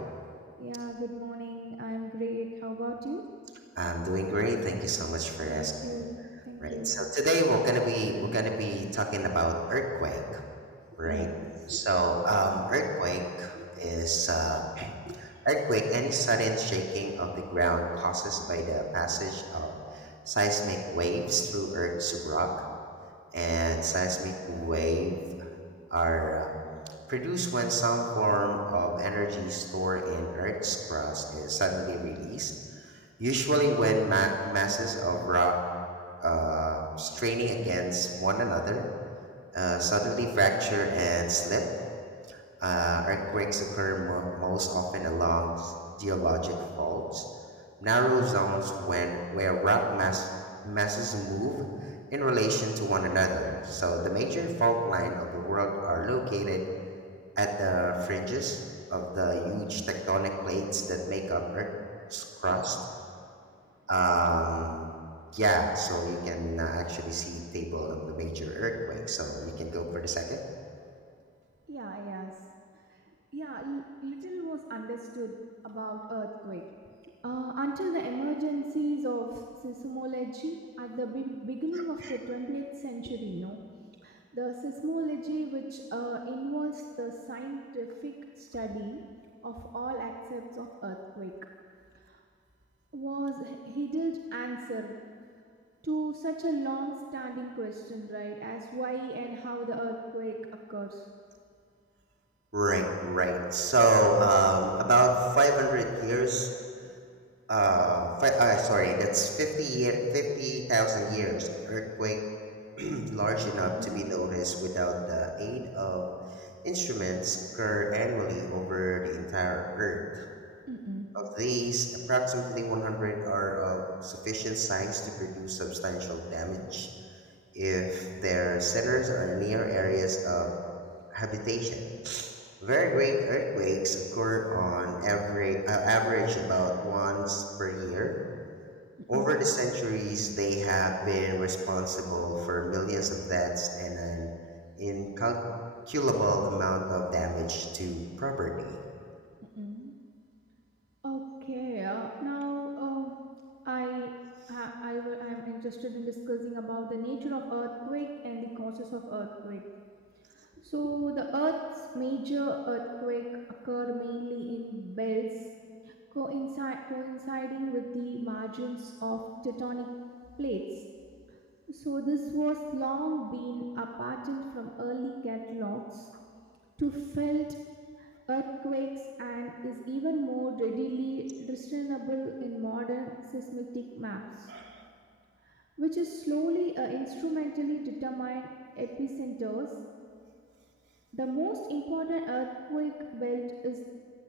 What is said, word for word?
Yeah, good morning. I'm great. How about you? I'm doing great. Thank you so much for Thank asking. you. Thank Right. So you. today we're gonna be we're gonna be talking about earthquake. Right. Yes. So um, earthquake is uh, earthquake. Any sudden shaking of the ground caused by the passage of seismic waves through Earth's rock, and seismic wave are uh, produced when some form of energy stored in Earth's crust is suddenly released, usually when ma- masses of rock uh, straining against one another uh, suddenly fracture and slip. Uh, earthquakes occur mo- most often along geologic faults, narrow zones when where rock mass, masses move in relation to one another. So the major fault line of the world are located at the fringes of the huge tectonic plates that make up Earth's crust. Um, yeah, so you can uh, actually see table of the major earthquakes. So you can go for the second. Yeah, yes. Yeah, l- little was understood about earthquake. Uh, until the emergencies of seismology at the be- beginning of the twentieth century, no? The seismology, which uh, involves the scientific study of all aspects of earthquake, was hidden answer to such a long standing question, right? As why and how the earthquake occurs. Right, right. So um, about five hundred years. Uh, fi- uh, sorry, that's fifty year, fifty thousand years of earthquake large enough to be Mm-hmm. noticed without the aid of instruments occur annually over the entire Earth. Mm-mm. Of these, approximately one hundred are of sufficient size to produce substantial damage if their centers are near areas of habitation. Very great earthquakes occur on every uh, average about once per year. Over the centuries, they have been responsible for millions of deaths and an incalculable amount of damage to property. Mm-mm. Okay, uh, now uh, I I I will- I am interested in discussing about the nature of earthquake and the causes of earthquake. So the Earth's major earthquake occur mainly in belts coincide, coinciding with the margins of tectonic plates. So this was long been a patent from early catalogs to felt earthquakes and is even more readily discernible in modern seismic maps, which is slowly uh, instrumentally determine epicenters. The most important earthquake belt is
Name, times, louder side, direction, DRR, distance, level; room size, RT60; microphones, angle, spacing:
voice 1, 0.6-3.2 5.5-6.2 6.5-6.9 11.0-11.9 13.6-13.7 15.1-15.4 71.7-72.3 73.3-75.4 75.6-76.6 77.2-83.6 84.0-89.0 89.4-91.3 92.1-92.2 92.9-94.9 95.8-100.4 100.7-101.1 113.8-114.1 120.7-121.1 139.1-139.3 149.6-149.9 151.0-153.2 153.6-154.1 154.5-159.6 160.3-163.3 163.6-165.3 165.8-169.9 170.4-170.6 171.7-176.1 176.8-177.5 178.0-178.9 179.2-184.5 185.5-188.5 188.8-189.7 191.1-193.9, right 2 dB, 55° right, 3 dB, 1.3 m, -34 dB
voice 2, 3.8-6.0 6.6-10.4 11.0-11.3 11.7-14.9 15.2-19.7 20.0-22.5 23.3-25.5 25.9-26.5 27.1-32.5 33.2-35.6 36.2-38.8 39.5-41.7 42.3-47.2 47.8-50.3 50.6-56.6 57.4-58.6 58.9-61.7 62.1-62.8 63.9-64.9 65.3-70.4 81.7-82.1 102.5-106.5 107.5-112.2 112.8-116.1 116.6-120.2 121.1-126.9 127.5-130.5 131.1-132.3 132.6-138.2 139.1-144.3 144.8-145.4 145.9-148.7 184.5-184.8, right 2 dB, 75° right, 2 dB, 3.1 m, -28 dB
26.5 x 18.5 x 8.4 m, 2.3 s
head